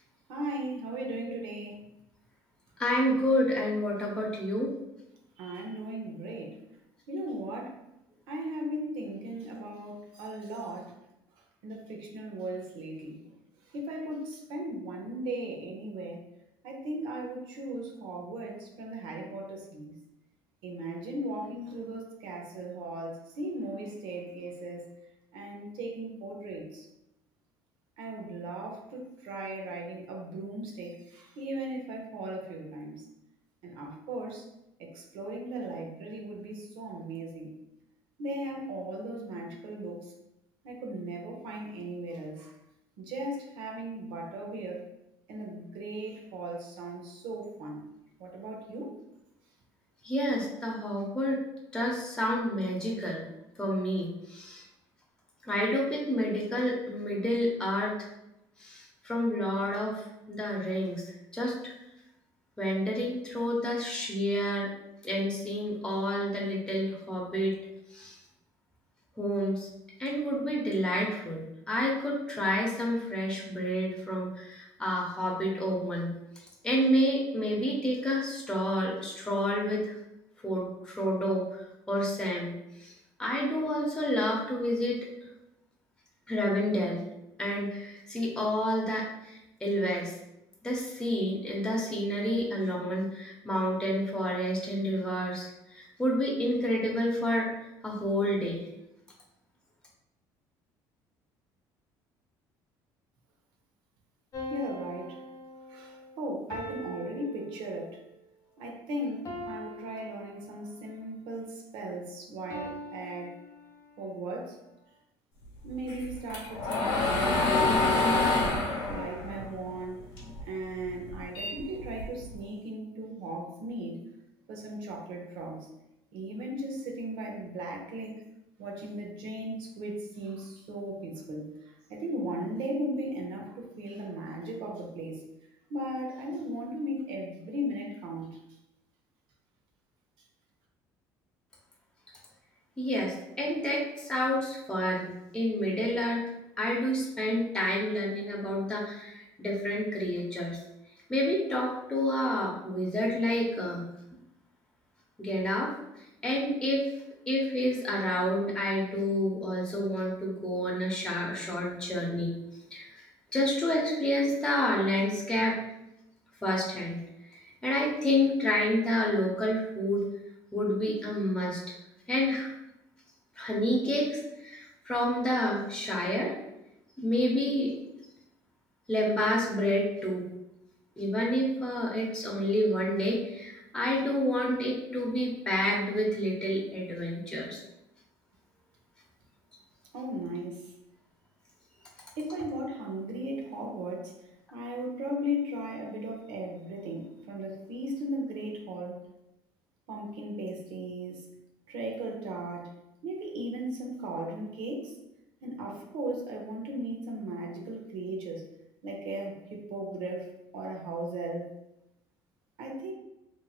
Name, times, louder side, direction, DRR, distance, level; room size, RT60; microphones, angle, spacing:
voice 1, 0.3-1.9 5.4-6.6 7.1-7.8 8.3-10.9 11.6-13.3 13.7-16.2 16.6-20.0 20.6-24.9 25.3-26.9 28.0-33.1 33.6-34.4 34.8-37.5 38.2-40.1 40.6-42.5 43.0-44.8 45.3-47.9 48.2-48.9 104.5-105.2 105.7-108.0 108.6-113.3 114.0-114.6 115.6-118.5 118.9-120.0 120.4-124.0 124.5-125.7 126.1-128.1 128.6-135.2 135.7-138.4 189.9-190.7 192.2-194.1 194.5-199.0 199.9-201.3 201.7-202.7 203.0-205.0 205.4-208.5 208.8-210.3 210.5-211.5 212.6-212.9, right 1 dB, 80° right, 0 dB, 0.7 m, -37 dB
voice 2, 2.8-4.7 50.0-51.4 51.7-53.2 53.6-54.6 55.4-58.1 58.6-59.9 60.3-61.5 62.6-64.7 65.0-67.5 67.9-68.1 69.2-69.7 70.0-76.1 76.6-79.9 80.4-81.6 81.9-82.5 82.8-82.9 83.2-85.0 86.3-87.0 87.4-90.1 90.6-97.5 97.8-98.6 142.8-146.2 146.6-150.6 151.1-153.8 155.2-155.7 156.0-156.8 157.3-162.4 162.7-165.5 166.4-167.0 167.3-170.0 170.5-171.8 172.1-172.5 173.4-176.3 177.0-177.7 178.9-180.3 181.0-187.6, equal, 10° left, -3 dB, 0.6 m, -29 dB
sound 1, 104.3-108.1 109.2-110.8 112.5-114.0, equal, 45° left, 0.7 m, -42 dB
sound 2, 115.9-120.4 120.8-122.3, left 3 dB, 85° left, 1.0 m, -27 dB
2.9 x 2.8 x 2.3 m, 0.87 s
cardioid pair, 110°, 8 cm